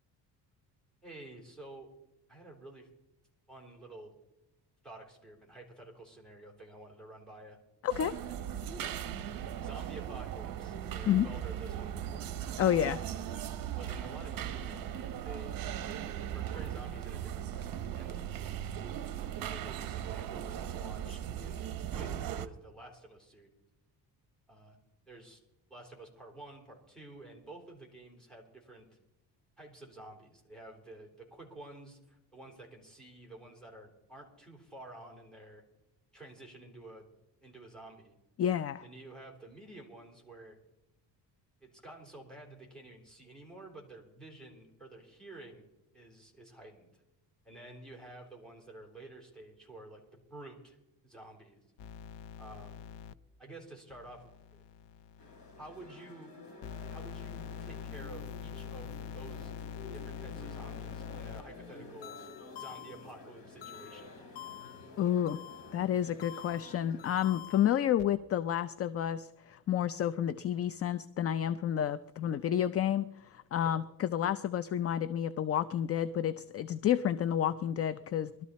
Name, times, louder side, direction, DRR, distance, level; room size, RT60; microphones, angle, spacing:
voice 1, 1.0-1.9 2.3-2.9 3.5-4.1 4.8-7.6 8.2-8.6 9.6-12.3 13.0-13.2 13.8-15.6 16.2-18.2 19.4-21.6 21.9-23.5 24.5-24.8 25.1-25.4 25.7-29.0 29.6-35.6 36.1-37.1 37.4-38.1 38.8-40.6 41.6-45.6 45.9-47.0 47.4-50.8 51.0-51.6 52.4-52.8 53.4-54.6 55.6-56.3 56.9-59.5 59.9-62.1 62.5-64.2 73.6-73.7, right 2 dB, ahead, -1 dB, 3.7 m, -51 dB
voice 2, 7.8-8.2 11.1-11.3 12.6-13.0 38.4-38.8 65.0-65.4 65.7-78.5, left 10 dB, 35° left, 13 dB, 0.4 m, -30 dB
sound 1, 7.9-22.5, right 10 dB, 55° right, 0.9 m, -38 dB
sound 2, 51.8-53.1 53.9-55.9 56.6-61.4 62.0-63.1 63.6-64.9 65.3-65.8 66.2-68.0, left 8 dB, 80° left, 0.7 m, -45 dB
sound 3, 55.2-67.4, left 2 dB, 60° left, 6.2 m, -51 dB
21.0 x 13.0 x 4.2 m, 0.93 s
cardioid pair, 150°, 41 cm